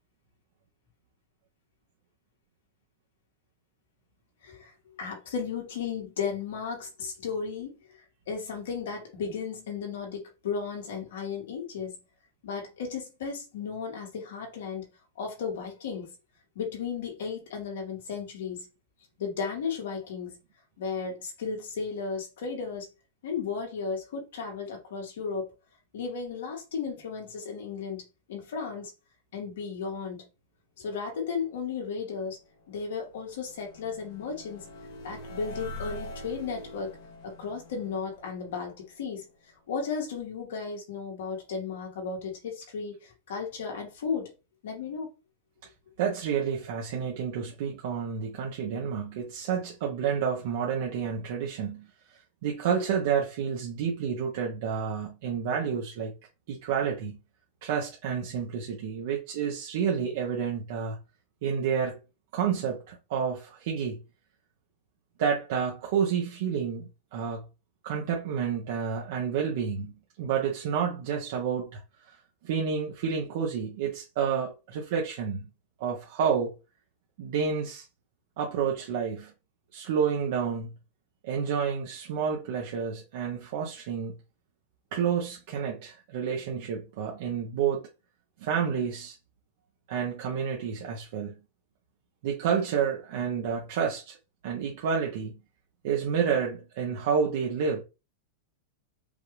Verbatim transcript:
Absolutely, Denmark's story is something that begins in the Nordic Bronze and Iron Ages, but it is best known as the heartland of the Vikings between the eighth and eleventh centuries. The Danish Vikings were skilled sailors, traders, and warriors who traveled across Europe, leaving lasting influences in England, in France, and beyond. So rather than only raiders, they were also settlers and merchants that building early trade network across the North and the Baltic seas. What else do you guys know about Denmark, about its history, culture, and food? Let me know. That's really fascinating to speak on the country Denmark. It's such a blend of modernity and tradition. The culture there feels deeply rooted uh, in values like equality, trust, and simplicity, which is really evident uh, in their concept of hygge, that uh, cozy feeling, uh, contentment, uh, and well-being. But it's not just about feeling feeling cozy. It's a reflection of how Danes approach life, slowing down, enjoying small pleasures, and fostering close connect relationship uh, in both families and communities as well. The culture and uh, trust and equality is mirrored in how they live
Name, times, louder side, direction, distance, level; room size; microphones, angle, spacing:
voice 1, 4.4-7.8 8.3-12.0 12.4-14.9 15.2-16.1 16.6-18.6 19.2-20.4 20.8-22.9 23.2-25.5 25.9-28.0 28.3-28.9 29.3-30.2 30.8-32.4 32.7-34.7 35.0-36.9 37.2-39.2 39.7-44.3 44.6-45.1, left 5 dB, 80° left, 2.1 m, -34 dB
sound 1, 32.2-39.4, equal, 55° left, 1.3 m, -44 dB
voice 2, 46.0-51.9 52.4-56.1 56.5-57.2 57.6-61.0 61.4-62.0 62.3-64.0 65.2-67.4 67.8-69.9 70.2-71.8 72.1-72.2 72.4-75.4 75.8-76.5 77.2-77.8 78.4-79.3 79.7-80.7 81.2-84.1 84.9-87.9 88.4-89.2 89.9-91.4 92.2-94.2 94.4-95.3 95.8-97.8, right 7 dB, 60° right, 1.0 m, -29 dB
5.1 x 2.5 x 3.3 m
supercardioid pair, 140°, 0 cm